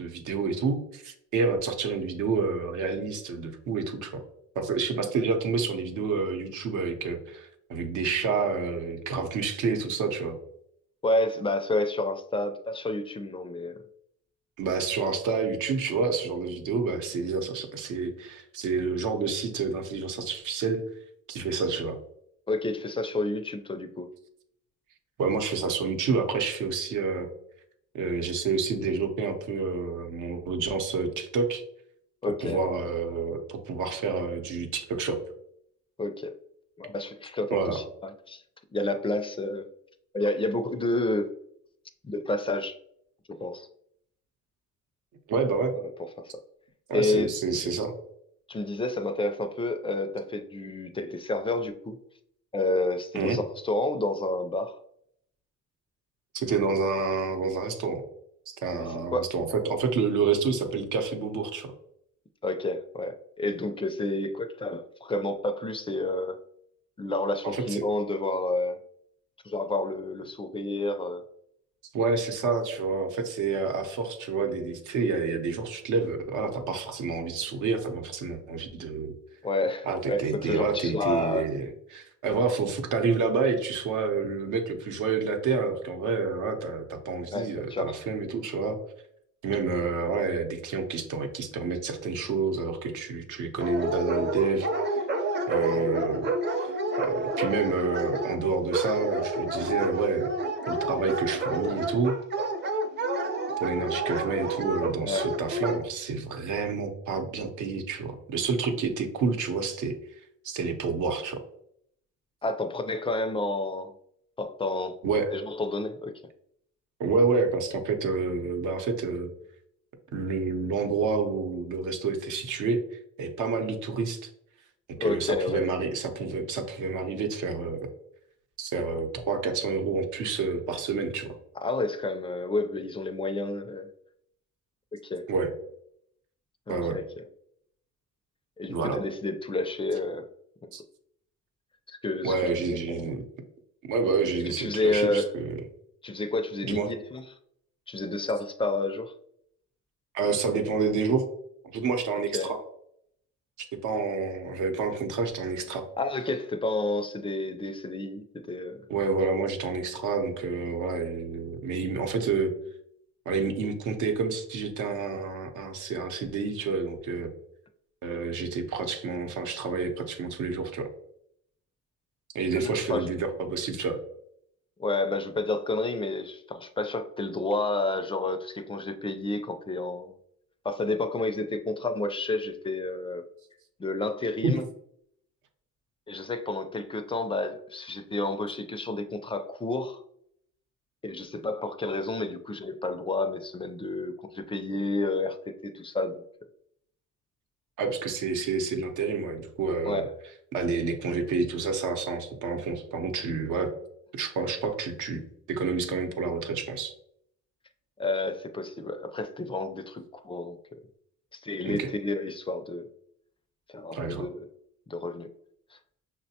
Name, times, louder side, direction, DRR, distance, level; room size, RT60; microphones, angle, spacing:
voice 1, 0.0-4.2 4.5-10.4 14.6-20.8 21.3-22.0 25.2-27.3 27.9-31.6 32.4-35.2 37.5-37.8 45.3-45.7 46.9-47.9 53.1-53.4 56.3-58.0 58.5-61.7 67.4-67.8 71.9-79.1 79.9-88.8 89.4-95.1 95.5-96.3 96.5-100.3 100.7-102.2 103.6-110.0 110.4-111.4 115.0-115.4 117.0-119.3 120.1-122.8 123.2-124.3 125.0-127.8 128.6-131.3 135.3-135.5 136.7-137.0 138.7-139.0 140.7-140.8 142.2-143.2 143.8-145.6 146.7-146.9 150.1-151.3 151.6-152.6 153.7-155.9 158.9-162.5 163.3-167.3 168.0-170.9 172.3-174.0 184.4-184.5 197.8-200.1 200.5-203.7 204.1-205.2 205.5-206.9 211.6-211.9 213.9-214.3, right 4 dB, 80° right, 5 dB, 0.8 m, -29 dB
voice 2, 11.0-13.8 22.5-24.1 32.2-32.6 36.0-36.4 36.8-38.4 38.7-39.7 40.1-41.3 42.0-42.8 43.4-43.7 46.2-46.4 46.9-47.3 48.5-52.0 52.5-54.8 59.1-59.3 62.4-66.4 67.0-68.8 69.4-71.2 79.4-81.5 87.3-87.9 105.0-105.3 112.4-113.9 114.4-115.0 115.3-116.2 125.0-125.7 131.6-133.9 135.0-135.2 136.7-137.0 138.6-140.3 140.6-140.7 141.9-142.5 142.9-143.1 144.5-145.3 146.0-147.2 147.9-149.1 152.1-152.5 156.0-158.9 172.5-173.1 174.8-180.2 180.6-183.2 183.8-184.6 186.1-190.0 191.0-196.2 199.8-200.1 208.0-210.6 211.3-212.9 213.7-214.5 214.9-215.3 215.7-215.8, left 2 dB, 20° left, 9 dB, 0.4 m, -30 dB
Dog, 93.6-105.8, right 2 dB, 35° right, 0.6 m, -29 dB
5.8 x 2.2 x 2.7 m, 0.70 s
cardioid pair, 90°, 30 cm